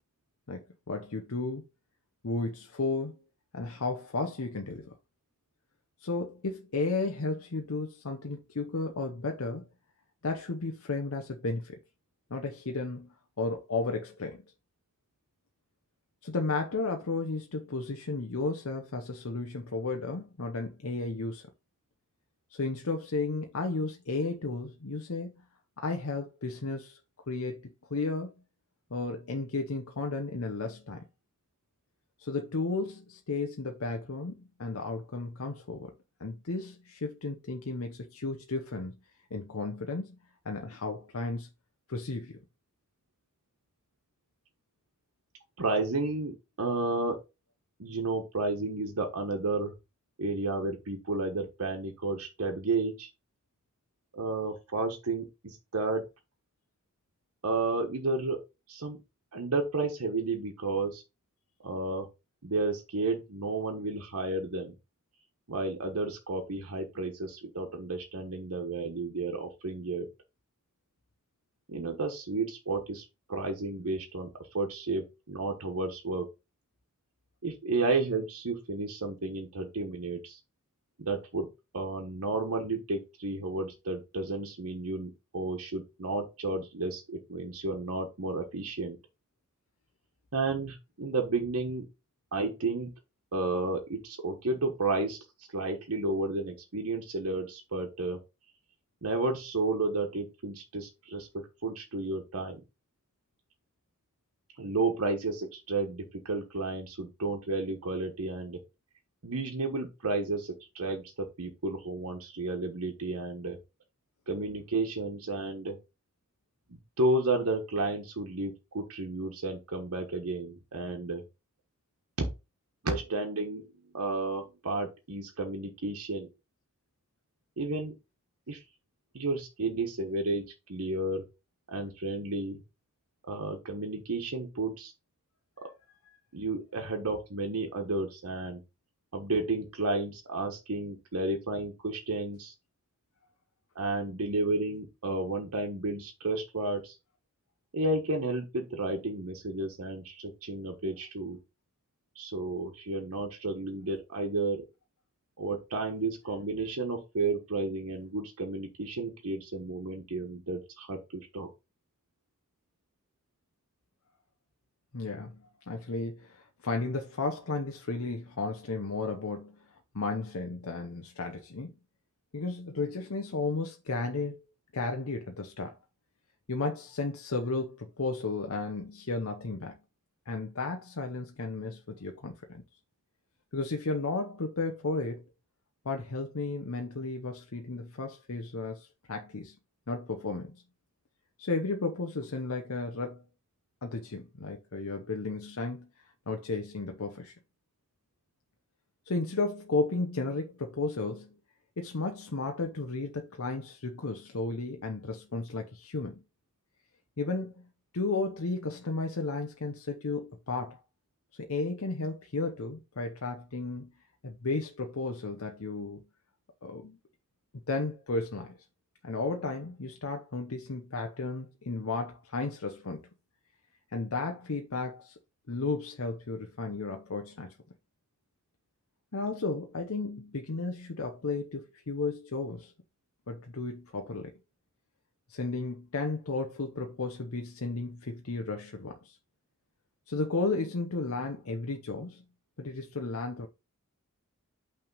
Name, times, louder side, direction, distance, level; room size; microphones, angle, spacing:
voice 1, 0.5-1.6 2.2-3.1 3.5-4.9 6.0-9.7 10.2-11.8 12.3-14.4 16.2-21.5 22.5-25.3 25.8-27.0 27.3-28.3 28.9-31.0 32.2-35.9 36.2-39.0 39.3-40.1 40.4-41.5 41.9-42.4 164.9-169.6 169.9-171.7 172.3-174.4 174.7-175.8 176.5-179.8 180.3-182.6 183.5-185.2 185.8-189.5 189.9-190.6 191.4-193.2 193.8-195.9 196.3-197.3 199.1-201.3 201.8-206.1 207.2-207.6 207.9-210.8 211.4-213.9 214.2-216.0 216.6-217.0 217.7-218.6 219.0-223.0 223.9-225.1 225.5-227.5 229.1-232.7 233.3-234.3 235.3-239.2 240.1-242.2 242.6-243.5, left 3 dB, 75° left, 0.8 m, -33 dB
voice 2, 45.6-47.2 47.8-49.7 50.2-53.1 54.1-56.0 57.4-58.4 58.7-59.0 59.3-61.0 61.6-62.1 62.4-64.7 65.5-70.1 71.7-74.3 74.5-76.3 77.4-80.4 81.0-81.5 81.7-89.0 90.3-91.9 92.3-92.9 93.3-95.2 95.5-98.2 99.0-102.6 104.6-108.6 109.2-113.6 114.3-115.8 117.0-121.2 122.2-122.3 122.8-123.7 123.9-126.3 127.6-128.0 128.5-128.6 129.1-131.2 131.7-132.6 133.2-134.9 135.6-135.7 136.3-138.6 139.1-142.5 143.7-147.0 147.7-151.4 152.1-154.6 155.4-161.5, right 3 dB, 80° right, 1.2 m, -32 dB
5.7 x 3.5 x 5.3 m
head